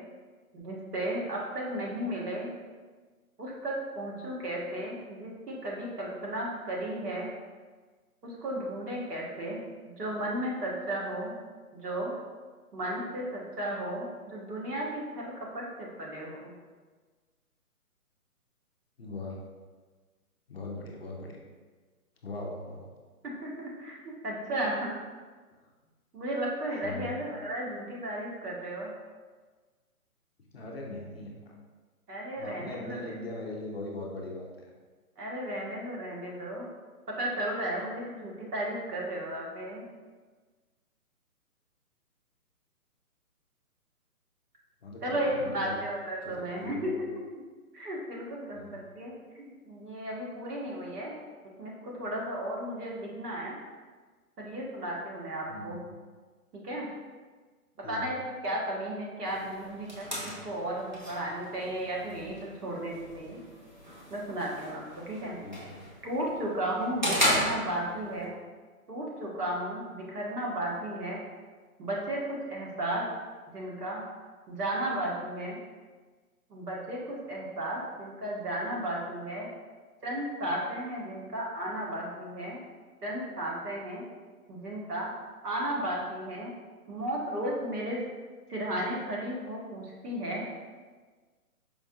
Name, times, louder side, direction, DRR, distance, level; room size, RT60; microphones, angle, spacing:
voice 1, 0.5-2.5 3.4-7.3 8.2-9.6 10.0-11.3 11.7-12.1 12.7-16.5 23.2-24.9 26.1-28.9 32.1-33.1 35.2-36.7 37.1-39.8 45.0-46.9 47.7-51.1 51.6-53.5 54.4-55.8 56.6-56.9 57.9-60.1 60.4-63.4 64.1-65.4 66.0-68.3 68.9-71.2 71.8-73.0 73.5-74.0 74.5-75.6 76.5-79.5 80.0-82.6 83.0-84.0 84.5-85.1 85.4-86.5 86.9-88.0 88.5-90.4, right 1 dB, 85° right, -3 dB, 1.3 m, -34 dB
voice 2, 19.0-19.4 20.5-21.4 22.2-22.9 26.8-27.2 30.5-31.5 32.4-34.7 44.8-45.8 46.2-46.9 48.5-48.8 55.5-55.8 57.8-58.1 65.4-65.8, left 2 dB, 45° left, -2 dB, 0.5 m, -40 dB
sound 1, 59.2-68.2, equal, 35° right, 0.4 m, -35 dB
4.5 x 2.2 x 2.7 m, 1.4 s
hypercardioid pair, 160°, 46 cm